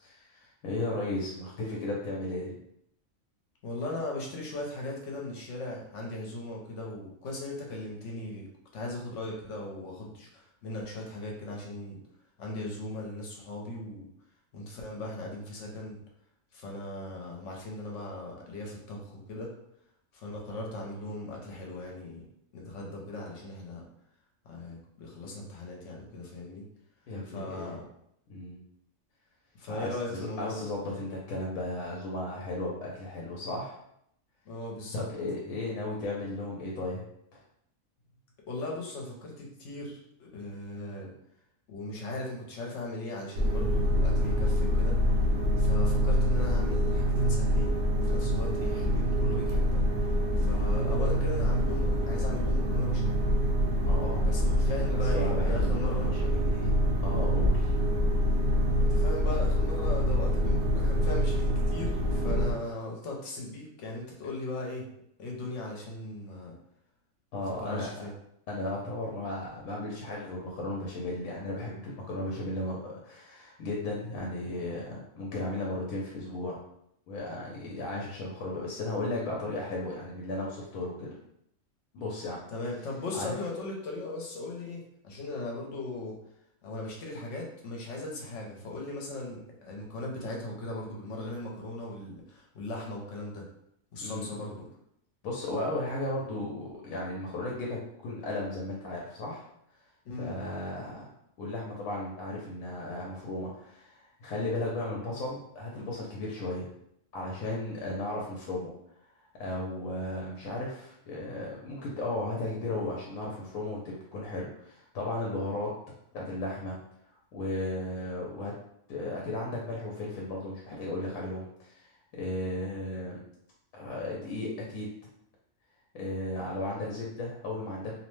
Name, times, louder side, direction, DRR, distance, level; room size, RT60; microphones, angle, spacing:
voice 1, 0.0-2.6 27.1-27.8 28.3-28.6 29.7-33.8 34.9-37.0 50.4-50.6 53.8-54.6 54.9-56.7 57.0-57.7 62.2-62.4 67.3-67.9 68.5-76.6 77.1-81.2 81.9-82.4 83.1-83.3 94.0-94.3 95.2-99.5 100.2-101.1 101.4-106.7 107.1-108.7 109.4-115.7 116.1-116.8 117.3-118.5 118.9-123.3 123.7-124.9 125.9-127.9, left 2 dB, 90° left, -3 dB, 1.0 m, -35 dB
voice 2, 3.6-8.5 8.7-12.0 12.4-14.1 14.5-16.0 16.5-19.5 20.1-22.2 22.5-23.8 24.4-26.7 27.2-27.8 29.6-30.7 34.5-35.0 38.5-41.1 41.7-45.0 45.6-53.2 54.2-56.1 58.8-64.9 65.2-66.5 67.6-68.1 82.5-86.2 86.6-93.4 93.9-94.6 100.0-100.4, left 2 dB, 65° left, -1 dB, 0.9 m, -38 dB
sound 1, 43.3-62.5, equal, 60° right, 0.7 m, -26 dB
2.7 x 2.1 x 3.1 m, 0.75 s
omnidirectional pair, 1.4 m